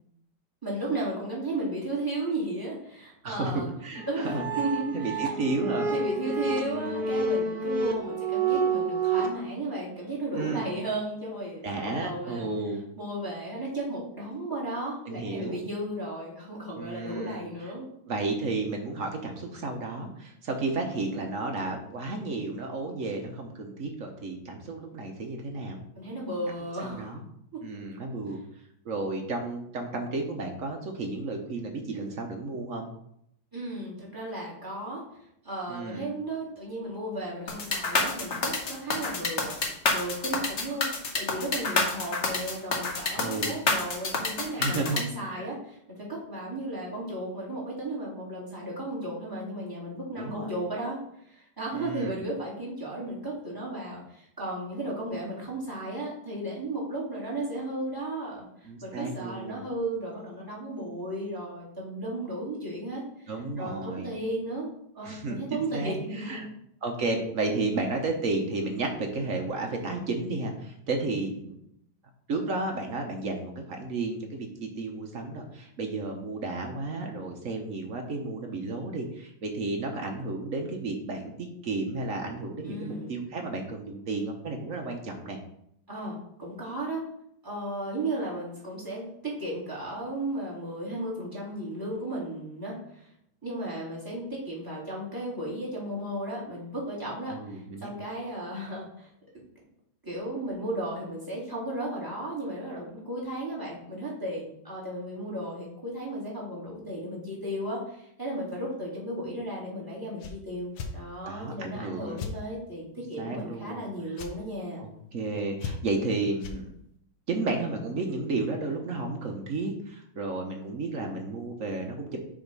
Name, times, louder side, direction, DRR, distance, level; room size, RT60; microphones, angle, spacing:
voice 1, 0.6-3.7 4.0-5.3 5.9-12.5 13.0-18.1 25.9-27.2 27.5-27.6 33.5-39.6 39.9-40.9 41.1-51.0 51.2-64.7 64.9-66.5 82.6-83.2 85.9-87.0 87.4-93.1 93.4-99.1 99.3-99.4 100.0-114.8, right 1 dB, 10° right, -6 dB, 2.3 m, -35 dB
voice 2, 3.2-4.4 4.9-5.9 6.3-7.1 10.3-10.6 11.6-12.8 15.0-15.6 16.8-17.4 18.1-25.8 26.8-27.2 27.6-28.4 28.8-32.9 35.7-36.1 43.1-43.5 44.6-45.1 45.3-45.5 50.2-50.5 51.7-52.1 58.6-59.6 63.3-64.1 65.0-66.5 66.8-71.6 72.3-85.4 97.3-97.9 111.3-112.2 113.2-114.1 114.8-116.7 117.3-122.2, right 3 dB, 55° right, 2 dB, 0.9 m, -32 dB
sound 1, 4.0-9.3, right 4 dB, 80° right, 0.4 m, -29 dB
sound 2, 37.5-45.0, left 3 dB, 45° left, 1.0 m, -28 dB
sound 3, 110.2-110.4 110.7-110.9 112.2-112.4 114.1-114.3 115.6-116.0 116.4-116.6, left 5 dB, 70° left, 1.6 m, -35 dB
7.1 x 3.5 x 5.3 m, 0.73 s
omnidirectional pair, 2.3 m